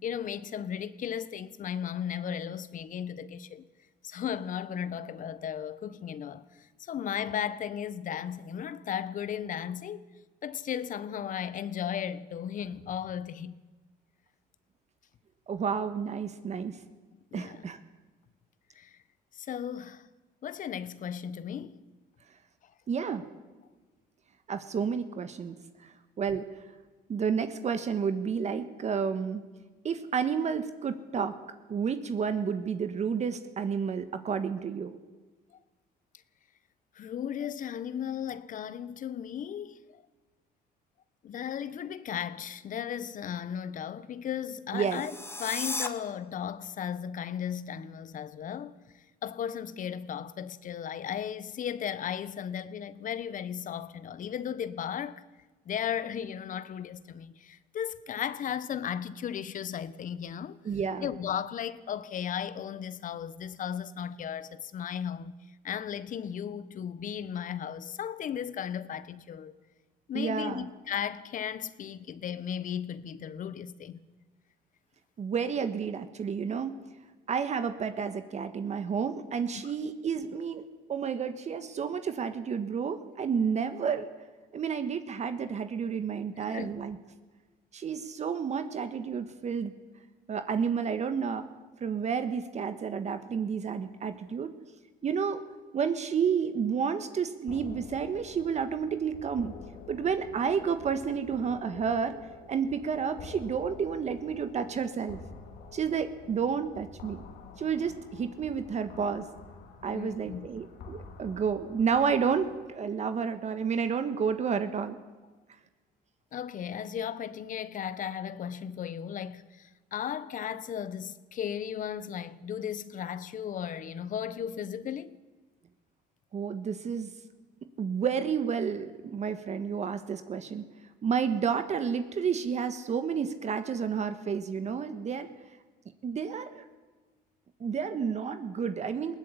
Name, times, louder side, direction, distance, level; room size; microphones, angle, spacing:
voice 1, 0.0-3.6 4.0-10.1 10.4-13.6 17.3-17.7 18.7-19.0 19.3-20.1 20.4-21.8 36.9-40.0 41.2-45.1 45.4-55.2 55.6-60.6 61.0-65.4 65.6-69.5 70.1-74.0 79.5-79.6 86.4-86.8 109.9-110.5 116.3-125.2, left 9 dB, 50° left, 1.2 m, -36 dB
voice 2, 15.5-16.8 17.3-17.8 22.9-23.2 24.5-26.4 27.1-29.4 29.8-31.3 31.7-35.0 44.7-45.0 60.6-61.1 70.1-70.7 75.2-76.8 77.3-80.6 80.9-84.1 84.5-87.0 87.7-89.7 90.3-91.5 91.8-94.5 95.0-95.4 95.7-99.5 99.9-102.2 102.5-105.2 105.7-107.2 107.6-109.2 109.8-115.0 126.3-127.1 127.8-130.6 131.0-135.3 136.0-136.6 137.6-139.2, right 6 dB, 40° right, 1.5 m, -30 dB
sound 1, 44.8-45.9, left 2 dB, 15° left, 1.9 m, -34 dB
sound 2, 97.5-112.7, left 5 dB, 75° left, 3.3 m, -48 dB
20.5 x 18.0 x 9.8 m
cardioid pair, 110°, 17 cm